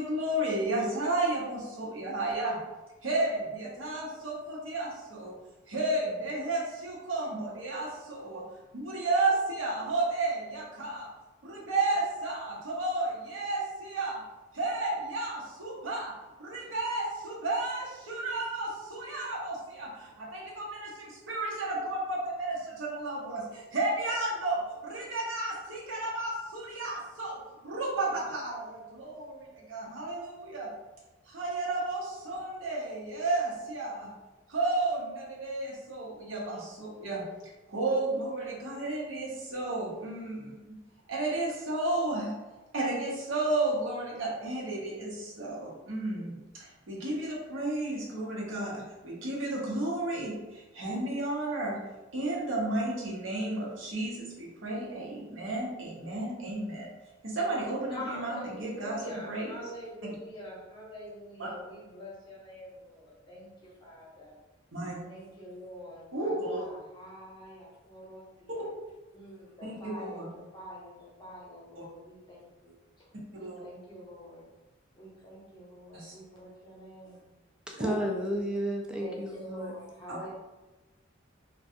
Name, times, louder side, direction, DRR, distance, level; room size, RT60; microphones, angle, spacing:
voice 1, 0.0-2.6 3.0-5.3 5.7-8.4 8.7-11.1 11.4-14.2 14.5-16.1 16.4-30.7 31.3-34.1 34.5-37.3 37.7-40.6 41.1-42.3 42.7-51.8 52.1-56.9 57.2-59.7 60.0-60.1 61.4-61.5 64.7-65.0 66.1-66.6 68.6-68.7 69.6-70.3 71.7-71.8 73.4-73.6 75.9-76.1 77.8-78.0 80.1-80.2, right 2 dB, 80° right, -4 dB, 0.8 m, -32 dB
voice 2, 57.9-64.3 65.1-68.7 69.1-72.7 73.3-74.4 74.9-77.3 79.0-80.3, equal, 25° left, -5 dB, 0.8 m, -46 dB
voice 3, 77.7-79.7, right 1 dB, 5° right, 0 dB, 0.3 m, -32 dB
2.5 x 2.2 x 2.6 m, 1.1 s
head